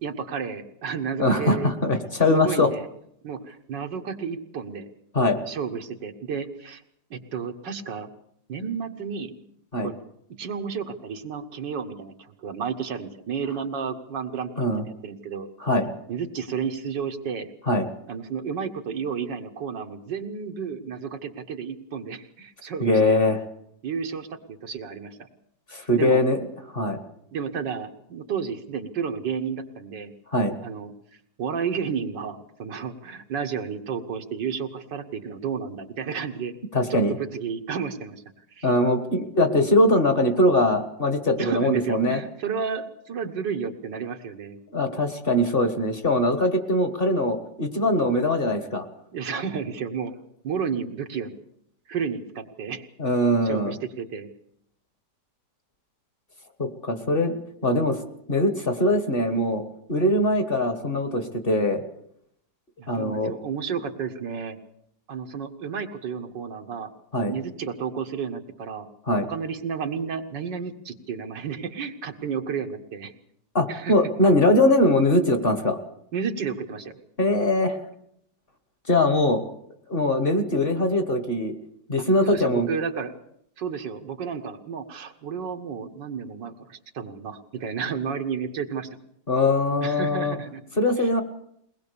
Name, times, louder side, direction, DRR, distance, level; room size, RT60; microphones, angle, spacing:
voice 1, 0.0-1.7 2.3-2.9 3.2-4.9 5.4-6.8 7.1-8.1 8.5-9.3 9.8-10.0 10.4-15.5 16.1-17.5 18.1-23.2 23.8-25.2 25.9-26.2 27.3-30.1 30.6-30.9 31.4-36.5 36.9-38.2 38.5-38.7 41.4-44.6 49.1-50.1 50.4-51.3 51.9-52.8 53.4-54.3 62.8-64.6 65.1-66.9 67.3-68.9 69.3-73.1 73.7-73.9 76.1-77.0 82.3-83.1 83.6-88.9 89.8-90.6 91.0-91.1, right 6 dB, 85° right, 4 dB, 2.1 m, -32 dB
voice 2, 1.2-2.7 5.1-5.4 9.7-9.9 14.6-14.8 15.6-15.9 17.7-17.9 22.8-23.4 25.7-26.4 26.7-27.0 30.3-30.5 36.7-37.1 38.6-42.2 44.7-48.8 53.0-53.7 56.6-57.3 57.6-58.0 58.3-59.6 59.9-61.8 62.9-63.3 67.1-67.3 69.1-69.3 73.5-75.8 77.2-77.8 78.9-79.4 79.9-81.5 81.9-82.7 89.3-90.3 90.8-91.2, left 1 dB, 35° left, 8 dB, 1.6 m, -22 dB
22.0 x 19.5 x 6.9 m, 0.72 s
omnidirectional pair, 1.9 m